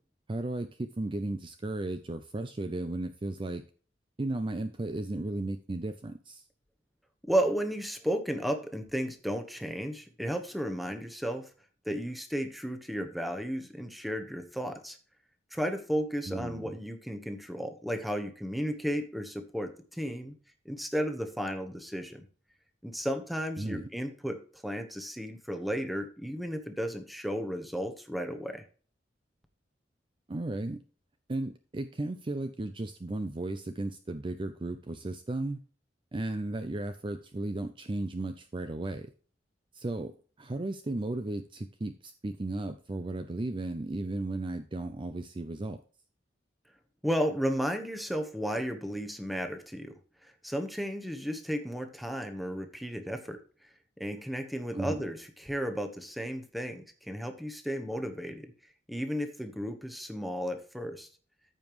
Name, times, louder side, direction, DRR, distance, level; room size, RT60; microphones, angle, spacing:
voice 1, 0.3-3.6 4.2-6.4 16.3-16.7 23.6-23.9 30.3-30.8 31.3-35.6 36.1-39.1 39.7-45.8 54.7-55.0, right 2 dB, 30° right, 9 dB, 0.5 m, -35 dB
voice 2, 7.2-11.5 11.8-15.0 15.5-20.3 20.6-22.3 22.8-28.6 47.0-49.9 50.2-53.4 54.0-58.5 58.9-61.1, equal, ahead, 5 dB, 1.1 m, -33 dB
14.0 x 5.3 x 3.1 m, 0.40 s
head